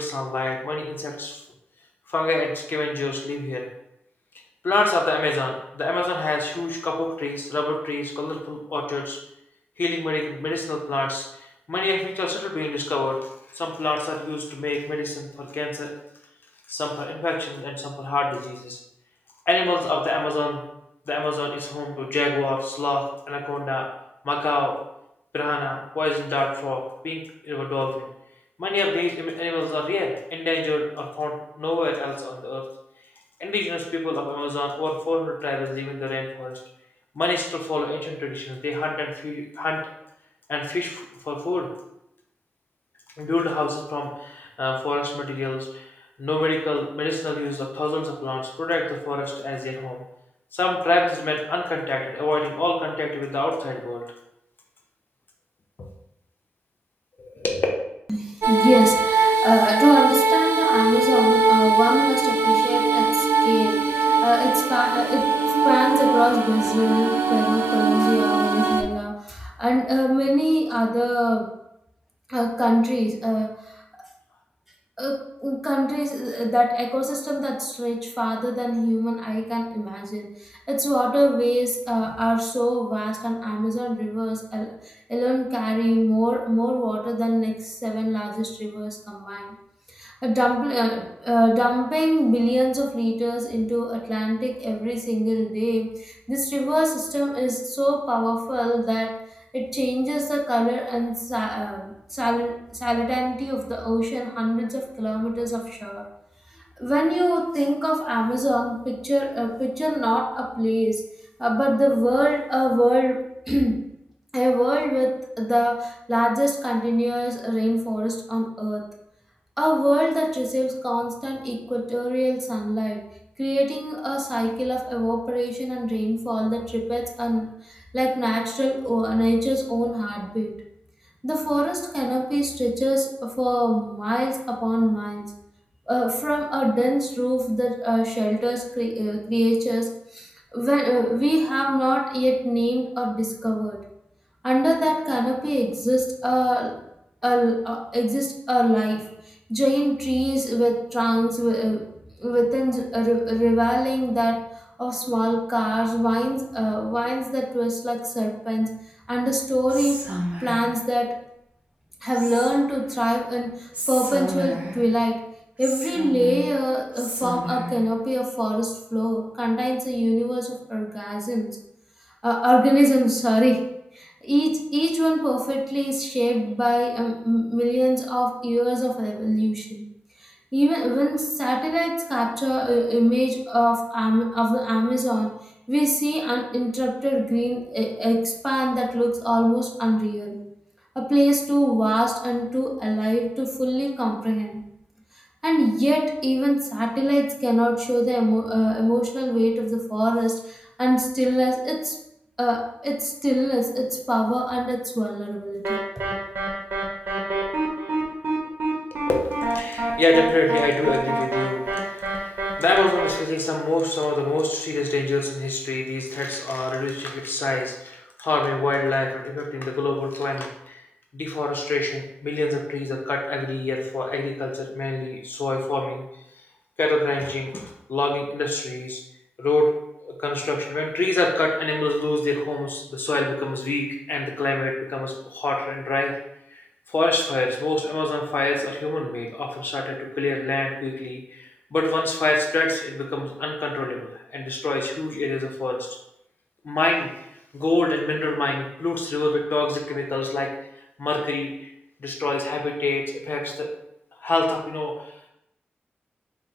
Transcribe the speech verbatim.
soundbite. Many insects, fungi, and scavengers live here. Plants of the Amazon. The Amazon has huge copper trees, rubber trees, colorful orchards, healing medi- medicinal plants. Many of which are still being discovered. Some plants are used to make medicine for cancer, some for infections, and some for heart diseases. Animals of the Amazon. The Amazon is home to jaguar, sloth, anaconda, macaw, piranha, poison dart frog, pink river dolphin. Many of these animals are rare, endangered, or found nowhere else on the earth. Indigenous people of Amazon, over four hundred tribes live in the rainforest. Many still follow ancient traditions. They hunt and feed, hunt and fish for food, build houses from uh, forest materials, no medical medicinal use of thousands of plants, protect the forest as their home. Some tribes remain uncontacted, avoiding all contact with the outside world. Yes, uh, to understand the Amazon, uh, one must appreciate its scale. Uh, it, spa- uh, it spans across Brazil, Peru, Colombia, Venezuela, and uh, many other uh, countries. Uh, uh, countries uh, that ecosystem that stretch farther than human eye can imagine. Its waterways uh, are so vast, and Amazon rivers al- alone carry more more water than next seven largest rivers combined. A dump, uh, uh, dumping billions of liters into Atlantic every single day. This river system is so powerful that it changes the color and sa- uh, sal- salinity of the ocean hundreds of kilometers offshore. When you think of Amazon, picture uh, picture not a place, uh, but the world, a world, a world with the largest continuous rainforest on Earth. A world that receives constant equatorial sunlight, creating a cycle of evaporation and rainfall that repeats un- like natural nature's own heartbeat. The forest canopy stretches for miles upon miles, uh, from a dense roof that uh, shelters cre- uh, creatures when, uh, we have not yet named or discovered. Under that canopy exists a, a, a exists a life. Giant trees with trunks wi- within a re- revealing that of small cars, vines, uh, vines that twist like serpents, and the story plants that have learned to thrive in perpetual Summer, twilight. Every summer, layer uh, from a summer. canopy of forest floor contains a universe of orgasms, uh, organisms. Sorry, each each one perfectly shaped by um, m- millions of years of evolution. Even when satellites capture an image of, Am- of the Amazon, we see an interrupted green e- expand that looks almost unreal. A place too vast and too alive to fully comprehend. And yet, even satellites cannot show the emo- uh, emotional weight of the forest and stillness, its, uh, its stillness, its power, and its vulnerability. Yeah, definitely, I do agree with you. The Amazon is facing some most some of the most serious dangers in history. These threats are reducing its size, harming wildlife, and affecting the global climate. Deforestation: millions of trees are cut every year for agriculture, mainly soy farming, cattle ranching, logging industries, road construction. When trees are cut, animals lose their homes, the soil becomes weak, and the climate becomes hotter and drier. Forest fires: most Amazon fires are human made, often started to clear land quickly, but once fire spreads, it becomes uncontrollable and destroys huge areas of forest. Mining: gold and mineral mining pollutes river with toxic chemicals like mercury, destroys habitats, affects the health of you know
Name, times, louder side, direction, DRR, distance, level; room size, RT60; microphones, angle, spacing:
voice 1, 0.0-1.4 2.1-3.7 4.6-9.2 9.8-15.9 16.7-18.8 19.5-20.6 21.1-23.9 24.2-24.7 25.3-28.1 28.6-32.6 33.4-36.6 37.2-39.8 40.5-41.7 43.2-50.0 50.5-54.0 57.2-57.7 209.1-220.8 221.1-226.0 226.8-229.0 229.4-229.7 230.0-236.1 236.5-245.9 246.6-247.3 247.5-250.5 251.0-251.7 252.0-253.7 254.2-255.1, left 2 dB, 60° left, 1 dB, 0.6 m, -26 dB
voice 2, 58.1-65.2 65.6-71.5 72.3-73.6 75.0-80.3 80.7-84.7 85.1-89.6 90.0-99.1 99.5-102.5 102.8-106.0 106.8-111.0 111.4-113.2 113.5-113.8 114.3-118.9 119.6-123.0 123.4-127.4 127.9-130.5 131.2-135.3 135.9-143.8 144.4-146.7 147.2-149.1 149.5-151.8 152.2-154.4 154.8-158.7 159.1-160.0 160.4-161.1 162.0-165.2 165.6-171.5 172.2-173.6 173.9-179.8 180.5-185.4 185.7-190.4 191.0-194.6 195.4-201.9 202.4-205.8, equal, 5° right, -1 dB, 0.7 m, -23 dB
sound 1, 58.4-68.8, right 4 dB, 85° right, 0.3 m, -21 dB
Whispering, 159.7-160.8 162.1-162.8 163.7-164.9 165.6-166.5 166.9-167.8, equal, 35° right, 0.8 m, -31 dB
sound 2, 205.6-213.1, right 2 dB, 70° right, 0.8 m, -27 dB
4.2 x 2.0 x 4.0 m, 0.82 s
wide cardioid pair, 105°, 4 cm